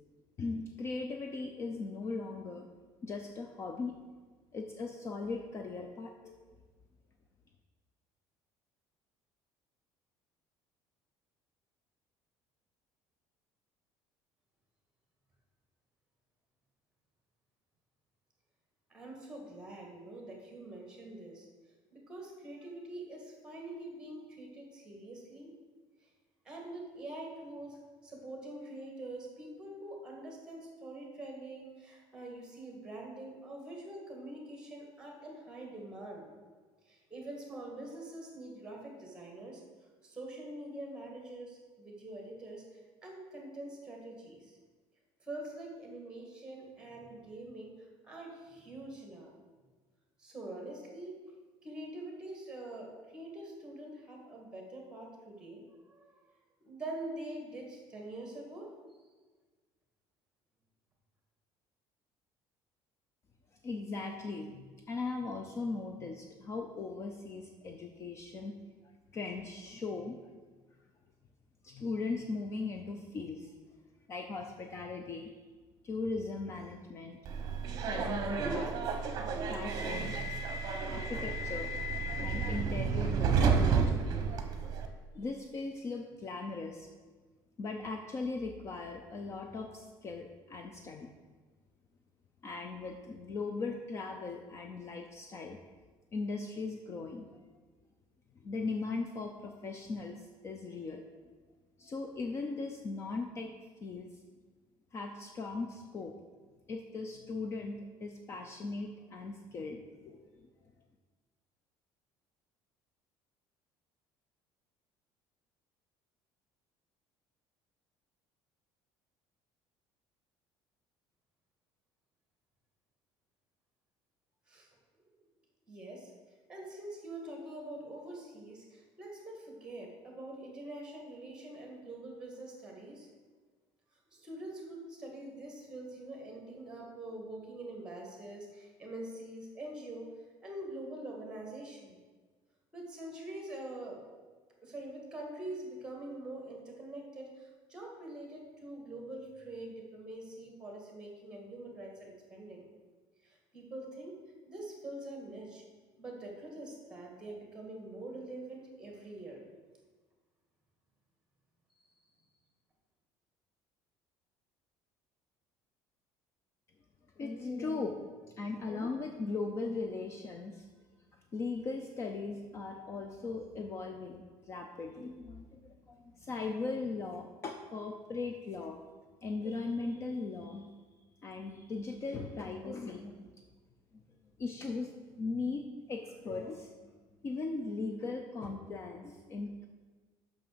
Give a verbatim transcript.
Creativity is no longer just a hobby, it's a solid career path. I'm so glad, you know, that you mentioned this because creativity is finally being treated seriously. And with A I tools supporting creators, people who understand storytelling, uh, you see, branding, or visual communication are in high demand. Even small businesses need graphic designers, social media managers, video editors, and content strategies. Fields like animation and gaming are huge now. So honestly, creativity, uh, creative students have a better path today than they did ten years ago. Exactly. And I have also noticed how overseas education trends show students moving into fields like hospitality, tourism management, technology, fashion, architecture, and interior design. These fields look glamorous but actually require a lot of skill and study. And with global travel and lifestyle industries growing, the demand for professionals is real. So, even this non tech fields have strong scope if the student is passionate and skilled. Yes, and since you are talking about overseas, let's not forget about international relation and global business studies. Students who study these fields, you know, ending up uh, working in embassies, M N Cs, N G O, and global organization. With centuries, uh, sorry, with countries becoming more interconnected, job related to global trade, diplomacy, policy making, and human rights are expanding. People think these fields are niche, but the truth is that they are becoming more relevant every year. It's true. And along with global relations, legal studies are also evolving rapidly. Cyber law, corporate law, environmental law, and digital privacy issues need experts. Even legal compliance in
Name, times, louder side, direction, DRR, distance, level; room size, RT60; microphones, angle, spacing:
voice 1, 0.4-2.7 3.0-4.0 4.5-6.4 63.6-68.6 69.1-70.2 71.6-73.5 74.1-75.3 75.8-77.2 77.8-78.9 79.5-80.2 80.9-81.7 82.2-83.6 85.1-86.9 87.6-91.1 92.4-95.6 96.1-97.3 98.4-101.0 101.8-103.5 103.8-104.1 104.9-106.1 106.7-110.5 167.2-168.0 168.4-170.7 171.3-178.8 179.2-180.7 181.2-183.2 183.9-184.0 184.4-184.9 185.2-186.9 187.2-189.7, left 3 dB, 30° left, 4 dB, 0.6 m, -39 dB
voice 2, 18.9-21.5 21.9-25.5 26.4-27.8 28.0-36.2 36.9-39.6 40.0-42.6 43.0-44.6 45.2-47.7 48.0-49.4 50.2-51.2 51.6-56.1 56.6-58.7 124.5-124.7 125.7-126.1 126.5-133.1 134.1-140.1 140.4-142.0 142.7-144.0 144.6-152.7 153.2-154.2 154.5-155.6 156.0-159.4 161.8-161.9, right 1 dB, 10° right, 0 dB, 2.0 m, -45 dB
Subway metro underground, 77.3-84.9, right 5 dB, 40° right, 0.9 m, -31 dB
6.1 x 6.0 x 6.8 m, 1.4 s
cardioid pair, 150°, 9 cm